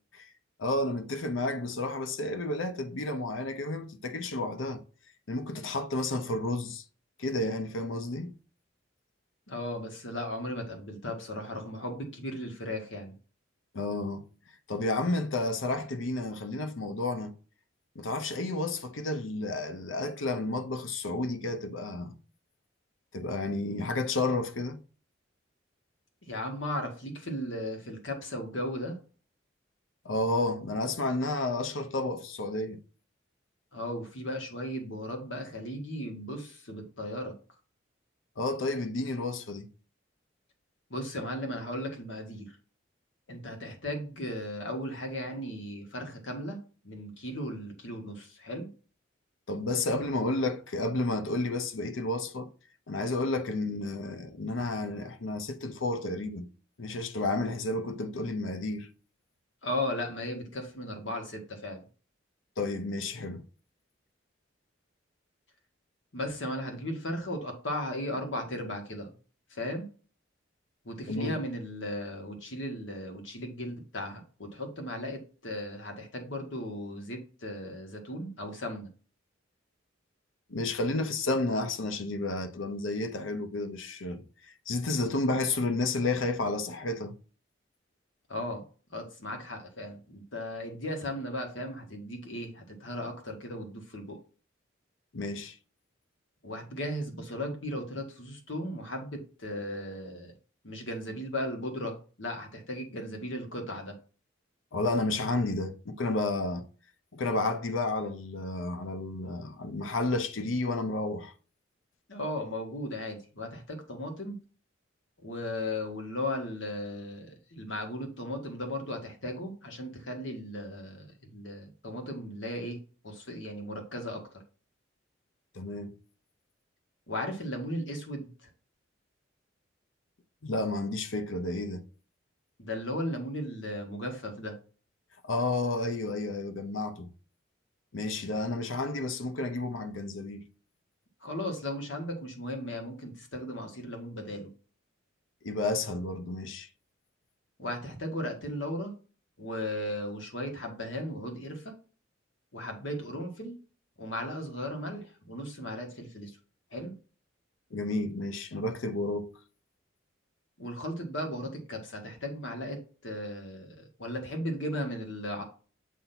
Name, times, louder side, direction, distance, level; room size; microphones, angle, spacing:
voice 1, 0.6-4.8 5.3-6.8 7.2-8.3 13.7-14.3 14.7-17.3 17.9-22.2 23.1-24.8 30.0-32.8 38.4-39.7 49.5-52.5 52.9-56.5 56.8-58.9 62.6-63.4 71.1-71.3 80.5-84.2 84.7-87.1 95.1-95.6 104.7-106.7 107.1-111.3 125.5-125.9 130.4-131.8 135.2-137.1 137.9-140.5 145.4-146.7 157.7-159.3, left 2 dB, 90° left, 0.8 m, -31 dB
voice 2, 9.5-13.2 26.2-29.0 33.7-37.3 40.9-42.5 43.3-46.6 46.8-48.7 59.6-61.9 66.1-69.1 69.5-69.9 70.8-78.9 88.3-88.6 88.9-94.2 96.4-100.3 100.6-104.0 112.1-114.4 115.2-124.4 127.1-128.5 132.6-134.6 141.2-144.5 147.6-148.9 149.4-151.7 152.5-153.6 154.0-156.4 156.7-156.9 160.6-165.4, left 1 dB, 70° left, 1.6 m, -36 dB
7.4 x 2.8 x 5.8 m
head